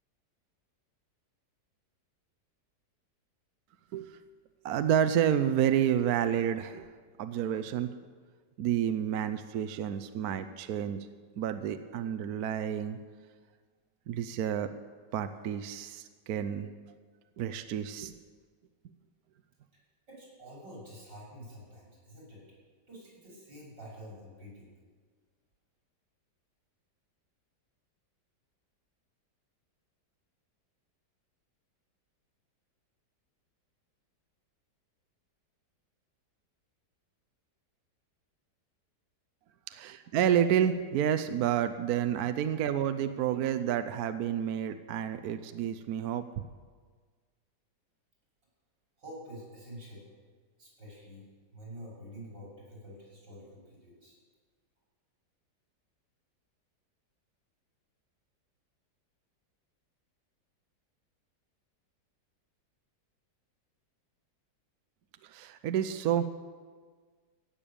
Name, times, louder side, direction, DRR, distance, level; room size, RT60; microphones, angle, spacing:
voice 1, 4.6-6.9 7.2-7.9 8.6-11.1 11.4-13.0 14.1-14.7 15.1-16.7 17.4-18.1 39.7-46.2 65.2-66.3, right 9 dB, 70° right, 10 dB, 1.0 m, -29 dB
voice 2, 20.1-22.4 22.9-24.7 49.0-50.0 50.6-51.2 51.5-54.2, equal, 85° right, -5 dB, 6.6 m, -48 dB
16.5 x 6.9 x 8.7 m, 1.5 s
omnidirectional pair, 1.9 m